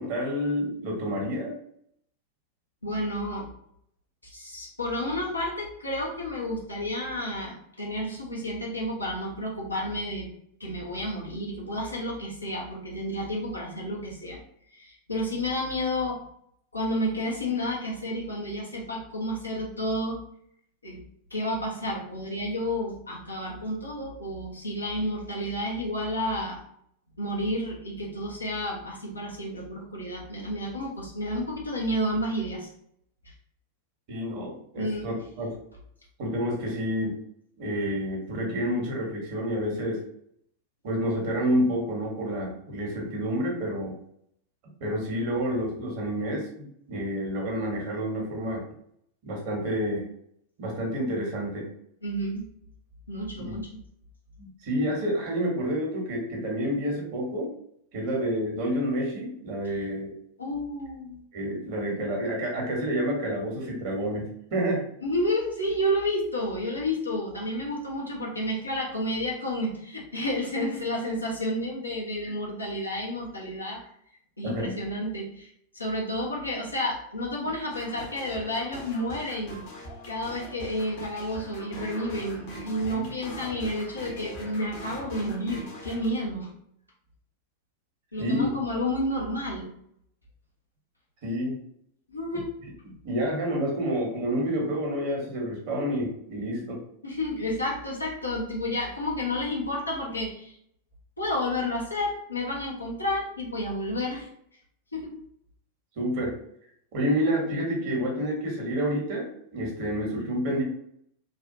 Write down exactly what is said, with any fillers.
tal lo tomaría? Bueno, s- por una parte creo que me gustaría tener suficiente tiempo para no preocuparme de que me voy a morir y que puedo hacer lo que sea, porque tendría tiempo para hacer lo que sea. Pero sí me da miedo cuando me quede sin nada que hacer y cuando ya sepa cómo hacer todo, eh, ¿qué va a pasar? ¿Podría yo acabar con todo? ¿O si la inmortalidad es igual a morir y que todo sea así para siempre, por oscuridad? Me da, me da como cos- me da un poquito de miedo ambas ideas. Sí, no, es, Mm, son, son temas que sí eh, pues requieren mucha reflexión y a veces pues nos aterran un poco, ¿no? Por la, por la incertidumbre, pero, pero sí luego los, los animes eh, logran manejarlo de una forma bastante, bastante interesante. ujú. Mucho, Y mucho. sí, hace, ah, ya me acordé de otro que, que también vi hace poco, que es la de Dungeon Meshi, la de, Uh, eh, la de cala- acá, acá se le llama Calabozos y Dragones. ujú, sí, yo lo he visto, yo lo he visto. También me gustó mucho porque mezcla la comedia con el sens- la sensación de, de, de- de mortalidad e inmortalidad. Es impresionante. Sobre todo porque, o sea, no te pones a pensar que de verdad ellos mueren cada vez que en el calabozo y reviven. Y no piensan en el hecho de que me acabo de morir. Qué miedo. Lo toman Sí, como algo muy normal. sí. Y ya, ajá, nomás como, como en un videojuego, ¿no? Ya haces el respawn y, y listo. Exacto, exacto. Tipo, ya como que no les importa porque puedo volverlo a hacer, me van a encontrar y voy a volver. Súper. Oye, Mila, fíjate que voy a tener que salir ahorita. Este, me surgió un pendiente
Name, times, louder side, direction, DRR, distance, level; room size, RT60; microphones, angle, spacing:
voice 1, 0.0-1.5 34.1-35.5 36.2-37.2 37.6-40.0 40.8-43.9 44.8-48.6 49.2-50.0 50.6-51.7 53.4-53.6 54.4-57.5 57.9-60.1 61.3-64.8 74.4-74.7 82.9-83.1 88.2-88.5 91.2-91.6 93.0-96.8 106.0-106.4 106.9-109.3 109.5-110.6, equal, 50° right, -1 dB, 1.3 m, -29 dB
voice 2, 2.8-3.5 4.2-10.3 10.6-14.4 14.7-16.2 16.7-20.2 20.8-21.0 21.3-26.6 27.2-32.7 34.8-35.1 52.0-52.4 53.1-53.7 60.4-61.2 65.0-73.8 74.4-79.7 80.1-86.5 88.1-89.7 92.1-92.5 97.0-100.6 101.2-104.3 104.9-105.2, left 1 dB, 80° left, -2 dB, 0.9 m, -31 dB
sound 1, 77.7-86.1, left 1 dB, 50° left, 1.0 m, -42 dB
3.5 x 2.4 x 2.8 m, 0.69 s
figure-of-eight pair, 90°, 0 cm